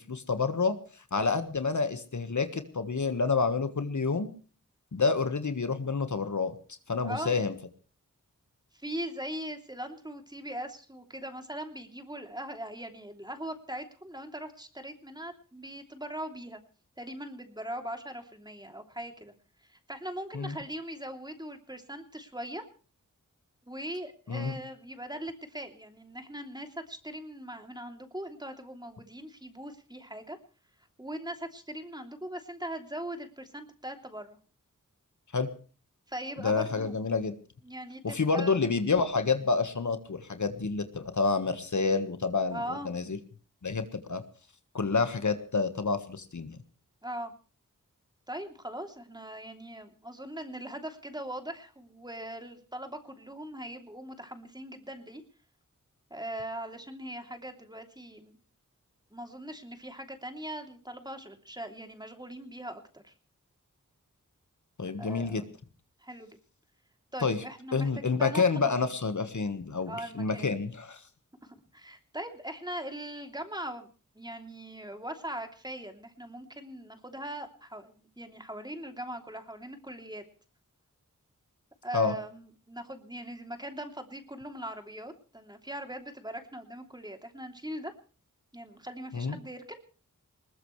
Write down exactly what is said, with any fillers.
فلوس تبرع، على قد ما انا استهلاكي الطبيعي اللي انا بعمله كل يوم ده اوريدي بيروح منه تبرعات، فانا اه، مساهم في. في زي سيلانترو وتي بي اس وكده مثلا بيجيبوا القهوة، يعني القهوة بتاعتهم لو انت رحت اشتريت منها بيتبرعوا بيها، تقريبا بيتبرعوا بعشرة في المية او حاجة كده. فاحنا ممكن مم. نخليهم يزودوا البرسنت شوية، مم. ويبقى ده الاتفاق، يعني ان احنا الناس هتشتري من مع- من عندكم، انتوا هتبقوا موجودين في بوث في حاجة، والناس هتشتري من عندكم بس انت هتزود البرسنت بتاع التبرع. حلو. فيبقى ده حاجة برضو جميلة جدا. يعني وفي برضو تبقى اللي بيبيعوا لطيفة. حاجات بقى، شنط والحاجات دي اللي بتبقى تبع مرسال وتبع اه، الاورجنايزيشن، اللي هي بتبقى كلها حاجات تبع فلسطين يعني. اه، طيب خلاص، احنا يعني اظن ان الهدف كده واضح، والطلبة كلهم هيبقوا متحمسين جدا ليه. آه علشان هي حاجة دلوقتي ما اظنش ان في حاجة تانية الطلبة ش... ش... يعني مشغولين بيها اكتر. طيب جميل آه جدا. حلو جدا. طيب طيب احنا ال- محتاج فعلا المكان بقى خلاص. نفسه هيبقى فين الأول؟ اه، المكان. المكان. طيب احنا الجامعة يعني واسعة كفاية ان احنا ممكن ناخدها حو... يعني حوالين الجامعة كلها، حوالين الكليات. اه. آم، ناخد يعني المكان ده نفضيه كله من العربيات، لان في عربيات بتبقى راكنة قدام الكليات، احنا هنشيل ده، يعني نخلي ما فيش حد مم. يركن.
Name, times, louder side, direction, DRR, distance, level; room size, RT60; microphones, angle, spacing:
voice 1, 0.1-0.8 1.1-4.3 4.9-6.5 6.9-7.5 20.3-20.6 24.3-24.6 35.3-35.5 36.4-37.3 38.0-43.2 43.6-44.2 44.7-46.6 64.8-65.4 67.2-67.4 67.7-71.0 81.9-82.1 89.1-89.4, left 4 dB, 65° left, 10 dB, 1.6 m, -28 dB
voice 2, 7.0-7.4 8.7-16.6 17.0-19.3 19.6-22.6 23.6-30.4 31.0-34.4 36.1-36.9 37.6-38.6 42.5-42.9 47.0-47.3 48.3-55.2 56.1-58.4 59.1-63.1 65.0-65.5 66.0-66.4 67.1-68.7 69.9-70.5 71.4-73.9 74.1-80.2 81.8-87.9 88.5-89.8, right 1 dB, 15° right, 5 dB, 3.1 m, -40 dB
21.0 x 20.0 x 3.3 m, 0.39 s
wide cardioid pair, 60°, 32 cm